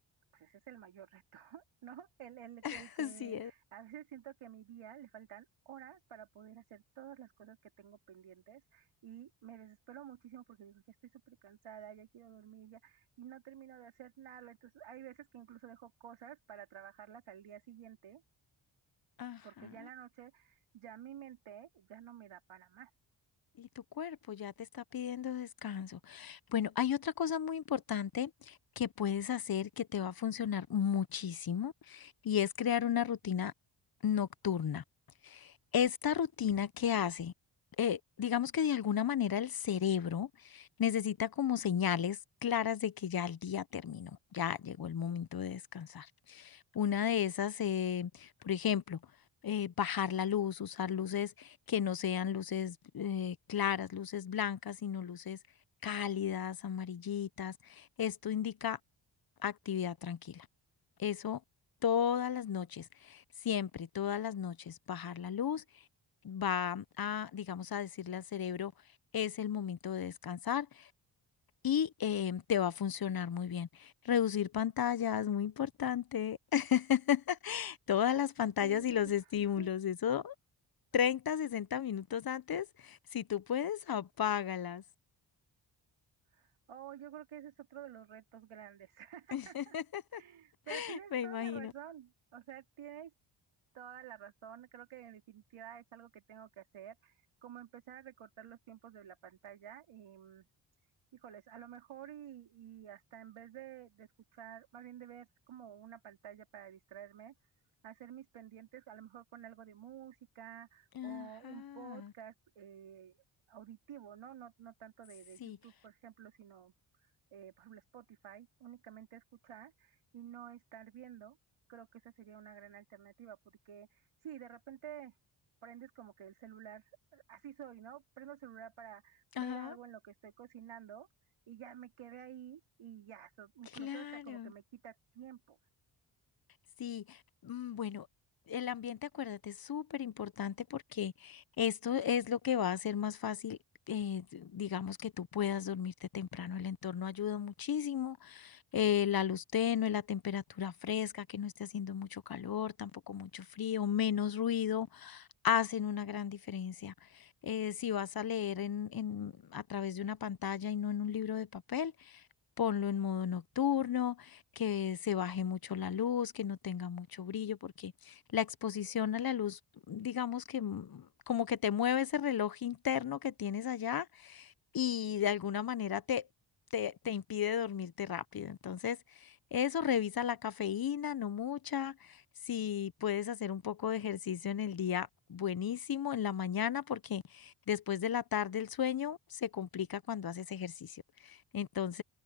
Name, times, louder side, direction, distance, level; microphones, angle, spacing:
voice 1, 0.3-18.2 19.4-22.9 78.6-79.2 79.6-79.7 86.3-89.8 90.1-93.1 93.7-97.1 97.4-100.5 101.1-107.3 107.8-116.7 117.3-121.4 121.7-125.1 125.6-126.8 127.1-131.1 131.5-135.6, right 10 dB, 80° right, 4.2 m, -51 dB
voice 2, 2.6-3.5 19.2-19.7 23.6-23.7 24.0-33.5 34.0-34.8 35.2-37.3 37.8-49.0 49.4-55.4 55.8-58.8 59.4-60.5 61.0-61.4 61.8-65.6 66.2-68.7 69.1-70.9 71.6-80.3 80.9-84.8 89.3-90.2 90.7-91.7 110.9-112.1 115.4-115.6 129.4-129.7 133.7-134.5 136.8-138.1 138.5-143.6 143.9-162.2 162.6-169.6 169.9-176.3 176.7-192.0, left 9 dB, 50° left, 1.0 m, -34 dB
cardioid pair, 60°, 48 cm